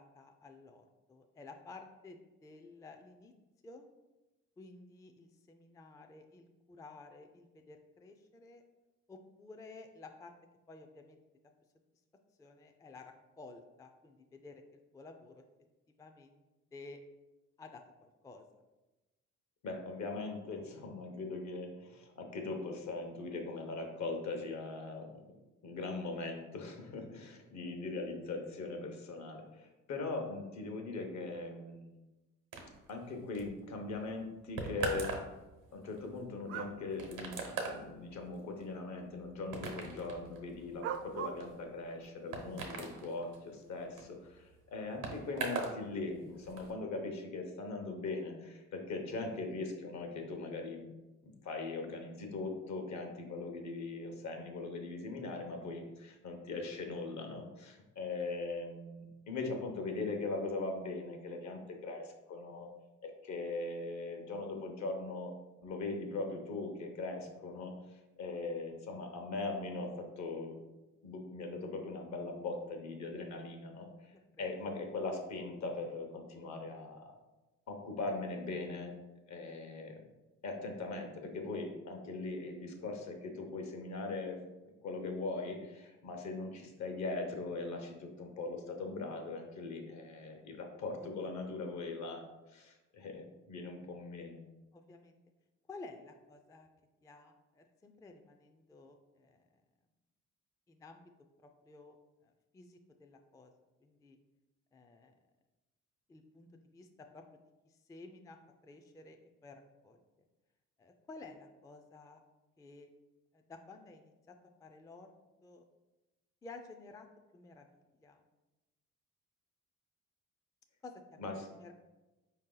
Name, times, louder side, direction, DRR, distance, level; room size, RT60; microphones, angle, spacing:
voice 1, 0.0-3.3 3.6-3.8 4.6-8.6 9.1-10.3 10.7-11.2 12.4-15.4 16.0-16.4 16.7-17.0 17.6-18.5 27.0-27.1 74.1-74.5 91.0-91.4 94.7-95.2 95.7-96.7 97.0-99.5 100.7-101.1 101.4-102.0 102.2-103.5 103.8-104.2 104.7-105.1 106.1-108.4 108.6-110.0 110.8-112.2 112.6-112.9 113.3-115.1 115.4-115.6 116.4-117.1 117.3-117.7 118.0-118.2 120.8-121.3 121.6-121.7, left 3 dB, 10° left, 5 dB, 0.3 m, -53 dB
voice 2, 19.6-25.2 25.6-31.8 32.9-35.1 35.7-50.9 51.4-62.7 63.0-65.3 65.6-70.6 71.0-74.1 74.4-77.1 77.7-78.9 79.3-80.0 80.4-84.4 84.8-92.2 92.5-94.4 121.2-121.5, left 3 dB, 65° left, 3 dB, 0.9 m, -40 dB
sound 1, 32.5-45.8 46.1-46.7, right 4 dB, 90° right, 0.9 m, -42 dB
sound 2, 36.4-36.7 38.0-38.1 40.8-41.4, right 8 dB, 55° right, 0.5 m, -39 dB
4.6 x 2.8 x 3.7 m, 1.1 s
cardioid pair, 90°, 30 cm